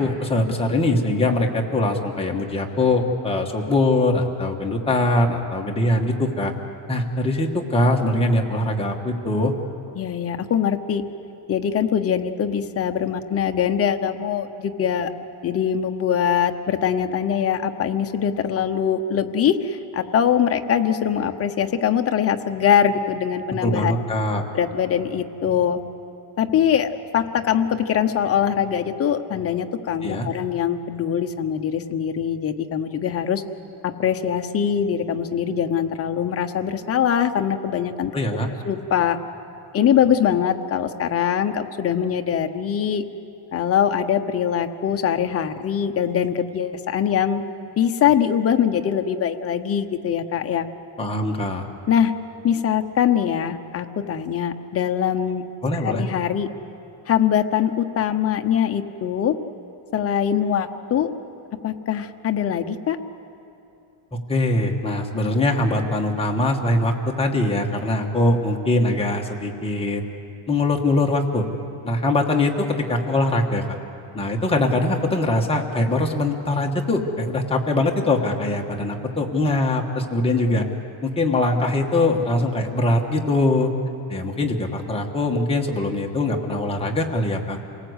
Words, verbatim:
Sebesar ini sehingga mereka tuh langsung kayak muji aku, eee, subur atau gendutan atau gedean gitu, Kak. Nah dari situ, Kak, sebenarnya niat olahraga aku itu. Iya iya, aku ngerti. Jadi kan pujian itu bisa bermakna ganda, kamu juga jadi membuat bertanya-tanya ya, apa ini sudah terlalu lebih atau mereka justru mengapresiasi kamu terlihat segar gitu dengan Betul penambahan banget, Kak. berat badan itu. Tapi fakta kamu kepikiran soal olahraga aja tuh tandanya tuh kamu Iya, orang yang peduli sama diri sendiri. Jadi kamu juga harus apresiasi diri kamu sendiri, jangan terlalu merasa bersalah karena kebanyakan gitu ya? aktivitas lupa. Ini bagus banget kalau sekarang kamu sudah menyadari kalau ada perilaku sehari-hari dan kebiasaan yang bisa diubah menjadi lebih baik lagi gitu ya Kak ya. Paham, Kak. Nah, misalkan nih ya, aku tanya, dalam Boleh boleh. sehari-hari, hambatan utamanya itu selain waktu, apakah ada lagi, Kak? Oke, nah sebenarnya hambatan utama selain waktu tadi ya, karena aku mungkin agak sedikit mengulur-ngulur waktu. Nah, hambatannya itu ketika aku olahraga, Kak. Nah, itu kadang-kadang aku tuh ngerasa kayak baru sebentar aja tuh kayak udah capek banget itu, Kak, kayak badan aku tuh ngap, terus kemudian juga mungkin melangkah itu langsung kayak berat gitu. Ya mungkin juga faktor aku mungkin sebelumnya itu nggak pernah olahraga kali ya, Kak.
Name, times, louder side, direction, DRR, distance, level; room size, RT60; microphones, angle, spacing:
voice 1, 0.0-6.5 6.9-9.5 23.6-24.4 30.0-30.3 38.1-38.5 51.0-51.7 55.6-56.0 64.3-70.0 70.5-71.5 71.8-73.6 74.1-80.7 81.0-83.7 84.1-87.6, left 2 dB, 10° left, 0 dB, 1.5 m, -22 dB
voice 2, 9.9-11.0 11.5-15.1 15.4-23.9 24.5-25.8 26.4-33.4 33.8-38.1 38.6-39.2 39.7-43.0 43.5-47.4 47.8-50.7 51.9-52.1 52.4-55.4 55.8-56.5 57.1-59.3 59.9-61.1 61.6-63.0, left 8 dB, 30° left, 6 dB, 0.9 m, -22 dB
28.0 x 19.0 x 8.1 m, 2.8 s
cardioid pair, 165°, 47 cm